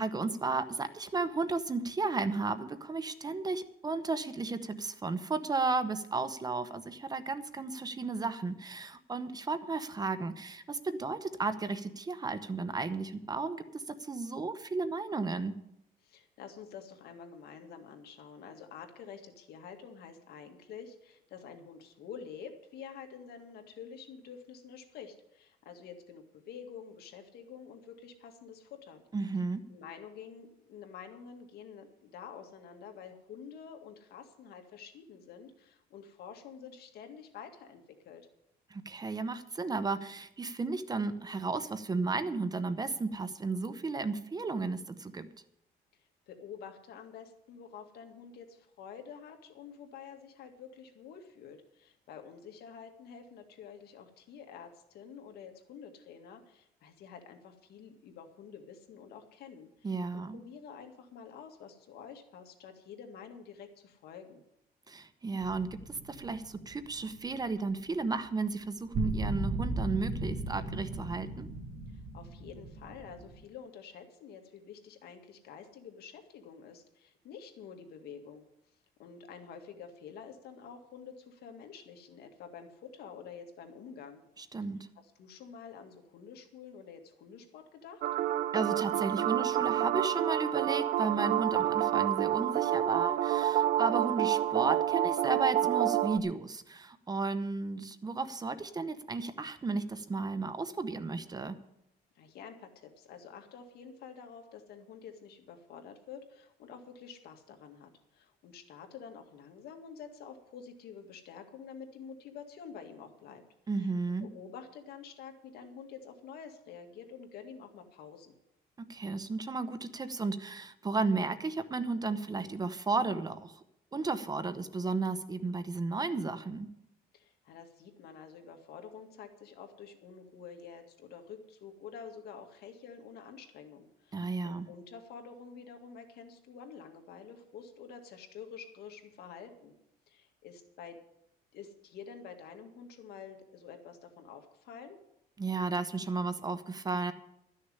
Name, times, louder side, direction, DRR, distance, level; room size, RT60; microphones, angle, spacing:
voice 1, 0.0-15.5 29.1-29.6 38.7-45.3 59.8-60.4 64.9-71.5 84.4-84.8 88.5-101.5 113.7-114.3 118.8-123.6 123.9-126.7 134.1-134.7 145.4-147.1, right 3 dB, 25° right, 12 dB, 0.8 m, -34 dB
voice 2, 16.0-29.0 29.7-38.3 46.3-64.4 71.9-78.5 79.0-84.2 85.0-88.1 102.2-113.4 114.1-118.3 127.1-139.7 140.1-141.0 141.5-145.0, left 7 dB, 70° left, 4 dB, 2.0 m, -49 dB
sound 1, 65.4-67.3 68.9-73.4, right 2 dB, 40° right, 2.7 m, -37 dB
sound 2, 88.0-96.2, right 12 dB, 60° right, 0.6 m, -28 dB
12.5 x 6.5 x 9.9 m, 0.81 s
cardioid pair, 110°, 17 cm